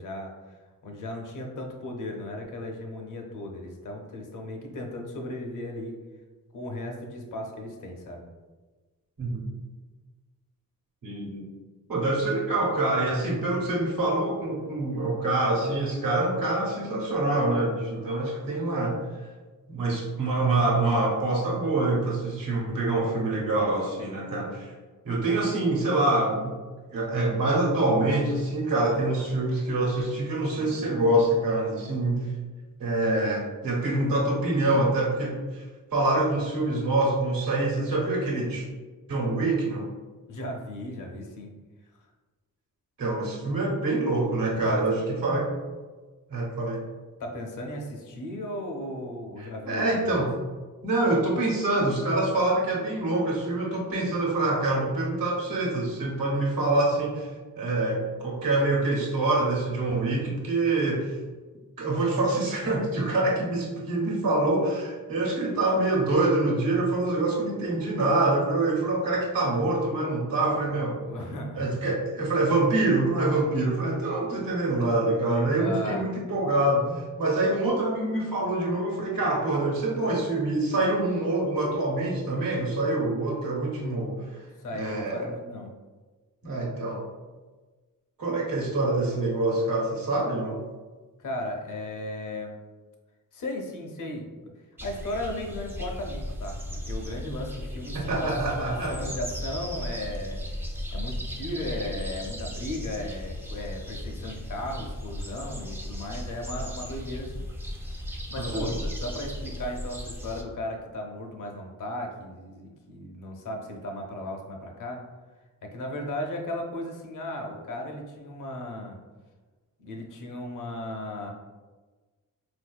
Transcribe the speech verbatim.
já, onde já não tinha tanto poder, não era aquela hegemonia toda. Eles estão eles estão meio que tentando sobreviver ali com o resto de espaço que eles têm, sabe? E, pô, deve ser legal, cara. E assim, pelo que você me falou com, com o cara, assim, esse cara é um cara sensacional, né, bicho? Então acho que tem uma, uma, es- uma, uma, uma aposta boa aí para assistir, um- pegar um filme legal, assim, né, cara? Eu tenho, assim, sei lá, é, é, mais atualmente, assim, cara, tem uns filmes que eu assisti que eu não sei se você gosta, cara. Assim, é, ia perguntar a tua opinião, até porque falaram de uns filmes novos que vão sair. Você já viu aquele John Wick, não? Já vi, já vi sim. Então, esse filme é bem louco, né, cara? Eu Mas acho que fala. É, falei. tá pensando em assistir ou, ou- ou já viu É, alguma então. coisa? Não, eu tô pensando, os caras falaram que é bem louco esse filme, eu tô pensando, eu falei, ah, cara, vou perguntar pra você, tá? Você pode me falar, assim, é, qual que é meio que a história desse John Wick, porque eu vou te falar sinceramente, o cara que me, que me falou, eu acho que ele tava meio doido no dia, ele falou uns negócios que eu não entendi nada, eu falei, ele falou, é um cara que tá morto, mas não tá, eu falei, meu... é, eu falei, é vampiro? Não é vampiro. Eu falei, então eu não tô entendendo nada, cara. Daí eu não fiquei muito Ah, empolgado. Mas aí um outro amigo me falou de novo, eu falei, cara, porra, deve ser bom esse filme. E saiu um, no- um atualmente também, não saiu o outro, é o último. saiu não faz É... muito não. Ah, então. Qual é que é a história desse negócio, cara? Você sabe, não? Cara, é. Sei, sim, sei. A história ela meio que não importa muito, tá? Porque o grande lance do filme são as, as cenas de ação, é, é muito tiro, é, é muita briga, é, é perseguição de carro, explosão e tudo mais. É uma, uma doideira, assim. Mas, pô, só pra explicar então essa história do cara que tá morto, mas não tá, que, que não sabe se ele tá mais pra lá ou se mais pra cá, é que na verdade é aquela coisa assim, ah, o cara ele tinha uma. Ele tinha uma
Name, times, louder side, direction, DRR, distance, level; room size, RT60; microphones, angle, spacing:
voice 1, 0.0-6.0 6.5-8.2 40.3-41.5 44.6-45.0 47.2-50.2 71.0-71.9 75.6-76.0 84.6-85.7 91.2-92.6 93.3-94.5 94.8-98.3 98.6-100.4 100.9-107.5 108.3-115.0 115.6-119.0 119.8-121.3, left 1 dB, 60° left, 1 dB, 0.7 m, -36 dB
voice 2, 11.0-11.4 11.9-18.9 19.7-24.7 25.0-26.6 26.9-32.3 32.8-35.6 35.9-38.6 39.1-39.9 43.0-45.5 46.3-46.8 49.4-50.3 50.8-57.3 57.6-61.2 61.8-71.0 71.5-84.4 84.7-85.3 86.4-87.0 88.2-90.6 97.9-99.0 108.4-108.7, right 2 dB, 70° right, -2 dB, 1.1 m, -25 dB
sound 1, 94.8-110.4, equal, 5° right, 0.4 m, -36 dB
4.0 x 2.6 x 2.3 m, 1.3 s
cardioid pair, 85°, 35 cm